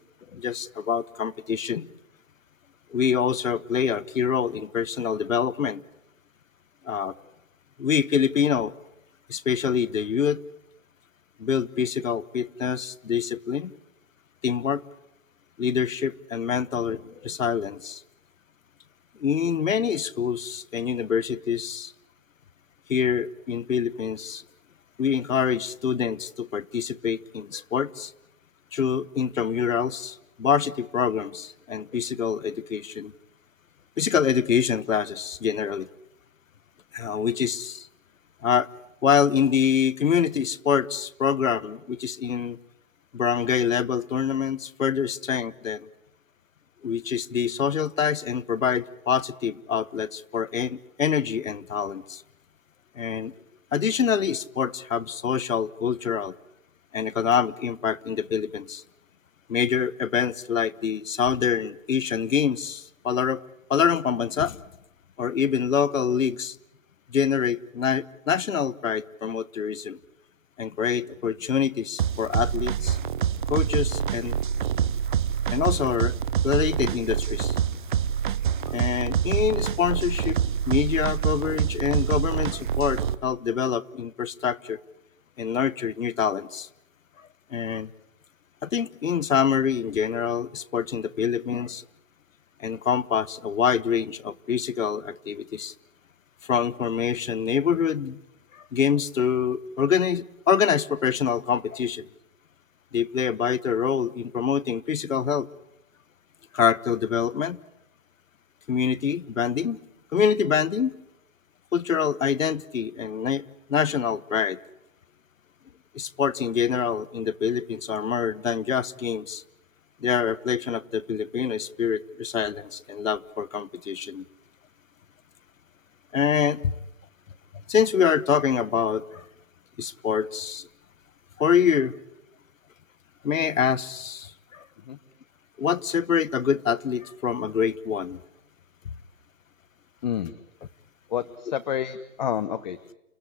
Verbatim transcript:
just about competition. We also play a key role in personal development. Uh, we Filipino, especially the youth, build physical fitness, discipline, teamwork, leadership, and mental resilience. In many schools and universities here in Philippines, we encourage students to participate in sports through intramurals, varsity programs, and physical education. Physical education classes generally, uh, which is uh, while in the community sports program, which is in barangay level tournaments, further strengthen which is the social ties and provide positive outlets for en- energy and talents. And additionally, sports have social, cultural, and economic impact in the Philippines. Major events like the Southern Asian Games, Palarong, Palarong Pambansa, or even local leagues generate na- national pride, promote tourism, and create opportunities for athletes, coaches, and, and also related industries. And in sponsorship, media coverage, and government support help develop infrastructure and nurture new talents. And I think, in summary, in general, sports in the Philippines encompass a wide range of physical activities, from formation neighborhood games to organize, organized professional competition. They play a vital role in promoting physical health, character development, community banding, community banding, cultural identity, and na- national pride. Sports in general in the Philippines are more than just games. They are a reflection of the Filipino spirit, resilience, and love for competition. And since we are talking about sports, for you, may I ask what separates a good athlete from a great one? Mm. What separate? Um. Okay.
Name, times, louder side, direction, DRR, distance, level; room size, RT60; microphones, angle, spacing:
voice 1, 0.3-1.8 2.9-5.8 6.9-7.1 7.8-8.7 9.3-10.4 11.4-13.7 14.4-14.8 15.6-18.0 19.2-21.9 22.9-24.4 25.0-28.1 28.7-33.1 34.0-35.9 36.9-37.9 38.4-38.7 39.0-42.6 43.1-45.9 46.8-52.2 53.0-53.3 53.7-56.3 56.9-58.8 59.5-63.4 63.7-64.6 65.2-66.5 67.1-70.0 70.6-73.0 73.5-74.4 75.5-76.1 76.4-77.6 78.7-80.4 80.7-84.8 85.4-86.7 87.5-87.9 88.6-91.8 92.6-95.7 96.5-98.2 98.7-102.0 102.9-105.5 106.5-107.6 108.7-109.8 110.1-110.9 111.7-113.4 113.7-114.6 115.9-119.4 120.0-124.2 126.1-126.7 127.7-129.2 129.8-130.6 131.4-131.9 133.2-134.6 135.6-138.2, left 7 dB, 70° left, 19 dB, 1.2 m, -25 dB
sound 1, 72.0-83.2, right 8 dB, 35° right, 0.9 m, -26 dB
voice 2, 141.1-142.8, left 10 dB, 35° left, 14 dB, 0.9 m, -29 dB
30.0 x 16.0 x 9.9 m, 0.88 s
hypercardioid pair, 150°, 41 cm